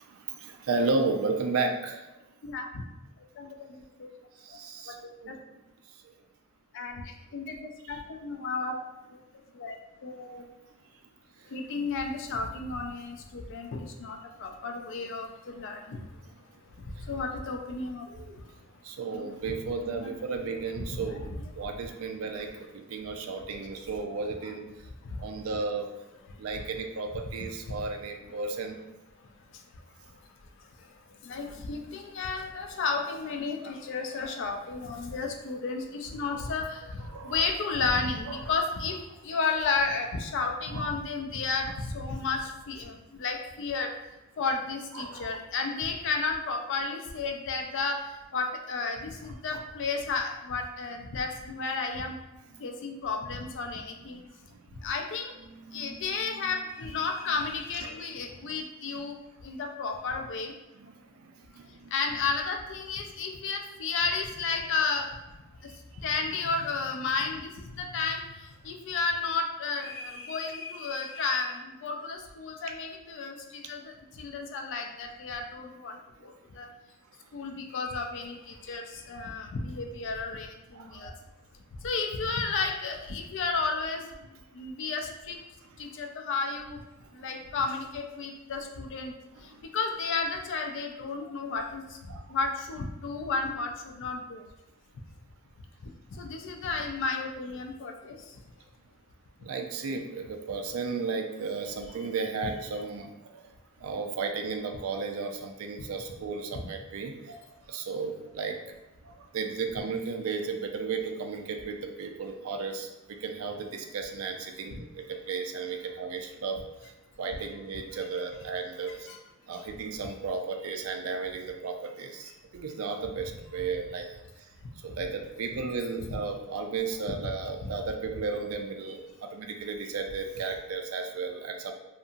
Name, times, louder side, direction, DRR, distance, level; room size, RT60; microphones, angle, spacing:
voice 1, 0.1-2.0 4.4-5.0 5.2-5.4 7.8-8.0 8.7-8.9 10.3-10.4 18.1-18.4 18.8-21.3 21.6-24.6 25.2-25.9 26.4-28.8 32.2-32.3 37.0-37.4 38.3-38.6 40.7-40.9 44.9-45.4 49.5-49.6 54.1-54.2 54.9-55.0 55.5-56.5 57.8-58.0 58.4-58.6 58.9-59.0 60.8-60.9 61.2-61.9 80.7-81.1 87.3-87.4 89.4-89.6 92.1-92.2 99.4-103.4 103.8-107.3 107.7-108.6 109.3-116.6 117.2-119.1 119.5-124.1 124.8-129.0 129.3-131.7, right 4 dB, 80° right, 5 dB, 0.4 m, -34 dB
voice 2, 2.4-2.8 3.4-3.5 4.0-4.1 5.3-5.4 6.7-8.7 9.5-9.8 10.0-10.4 11.5-16.0 16.9-18.1 19.1-19.3 19.9-20.1 21.1-21.2 21.8-21.9 25.0-25.2 27.7-27.8 31.2-39.0 39.2-43.9 44.4-52.2 52.6-54.2 54.8-55.3 55.7-59.2 59.4-60.5 61.9-65.1 65.6-65.7 66.0-76.7 77.3-81.1 81.8-84.0 84.5-85.4 85.8-86.8 87.1-89.1 89.7-94.4 95.8-98.2 114.7-114.8 118.9-119.2 127.6-127.7, left 4 dB, 60° left, 3 dB, 0.4 m, -32 dB
2.7 x 2.6 x 2.5 m, 1.0 s
head